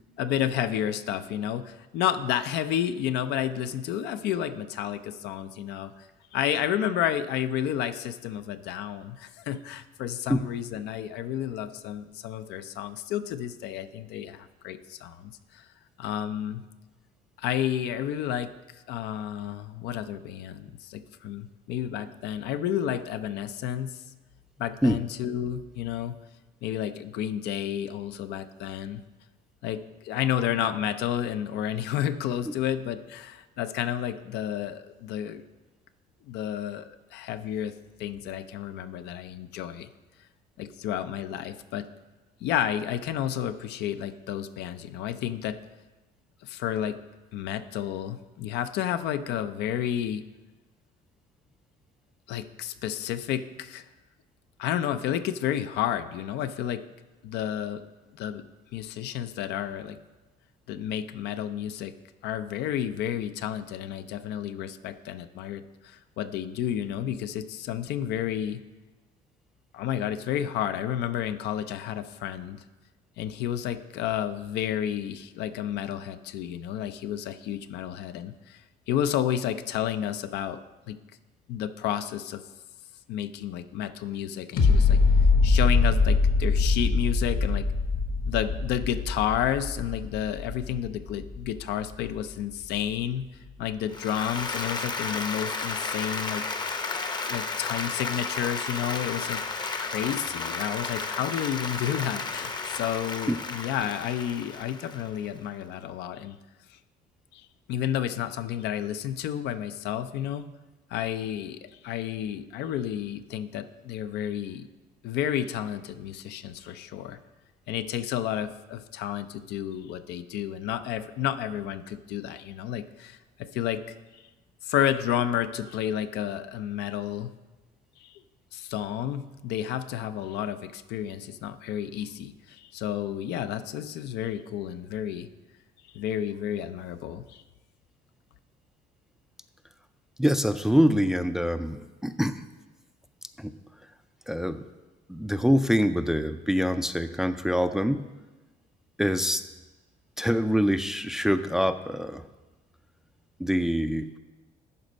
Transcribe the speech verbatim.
a bit of heavier stuff, you know, not that heavy, you know, but I'd listen to a few like Metallica songs, you know. I, I remember I, I really liked System of a Down for some reason. I, I really loved some some of their songs. Still to this day, I think they have great songs. Um, I I really like uh, what other bands like from maybe back then. I really liked Evanescence back then Mm. too. You know, maybe like Green Day also back then. Like I know they're not metal and or anywhere close to it, but that's kind of like the the the heavier things that I can remember that I enjoy like throughout my life. But yeah, I, I can also appreciate like those bands. You know, I think that for like metal, you have to have like a very like specific. I don't know. I feel like it's very hard. You know, I feel like the the musicians that are like that make metal music are very very talented, and I definitely respect and admire what they do. You know, because it's something very. Oh my god, it's very hard. I remember in college I had a friend and he was like uh very like a metalhead too, you know, like he was a huge metalhead and he was always like telling us about like the process of making like metal music, and he was like showing us like their sheet music and like the the guitars and like the everything that the gli- guitars played was insane, like the drums, and it was like in the most insane like like time signatures, you know, it was like crazy. And I was like, how do they even do that? So yeah, I I definitely admire that a lot. And even though it's not something that I listen to by myself, you know, I I I really think that they're very very talented musicians for sure. And it takes a lot of, of talent to do what they do, and not ev- not everyone could do that, you know. Like I feel like for a drummer to play like a, a metal song, they have to have a lot of experience. It's not very easy. So yeah, that's this is very cool and very, very, very admirable. Yes, absolutely. And um, the whole thing with the Beyonce country album is that it really sh- shook up uh, the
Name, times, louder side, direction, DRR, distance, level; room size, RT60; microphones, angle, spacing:
voice 1, 0.2-6.1 6.3-15.7 16.0-16.6 17.4-18.5 18.9-24.0 24.6-26.2 26.6-29.0 29.6-35.4 36.2-39.9 40.6-41.9 42.4-45.6 46.4-47.0 47.3-50.2 52.3-53.8 54.6-56.8 57.2-57.8 58.1-58.5 58.7-60.0 60.7-61.9 62.2-68.6 69.7-72.6 73.2-80.6 80.9-81.0 81.5-82.4 83.1-85.0 85.4-87.7 88.2-93.3 93.6-96.4 97.3-106.4 106.7-106.8 107.3-110.4 110.9-114.7 115.0-117.2 117.7-124.2 124.6-127.3 128.0-128.2 128.5-135.3 135.9-137.4, left 10 dB, 80° left, 11 dB, 0.5 m, -31 dB
sound 1, 84.6-91.6 92.1-92.2, left 4 dB, 60° left, 1.1 m, -23 dB
Applause, 93.9-105.3, left 4 dB, 25° left, 0.7 m, -33 dB
voice 2, 140.2-142.4 143.4-143.6 144.3-144.6 145.1-148.1 149.0-149.4 150.2-152.2 153.4-154.2, equal, 5° right, 10 dB, 0.3 m, -25 dB
11.0 x 4.3 x 5.2 m, 1.2 s
cardioid pair, 110°, 17 cm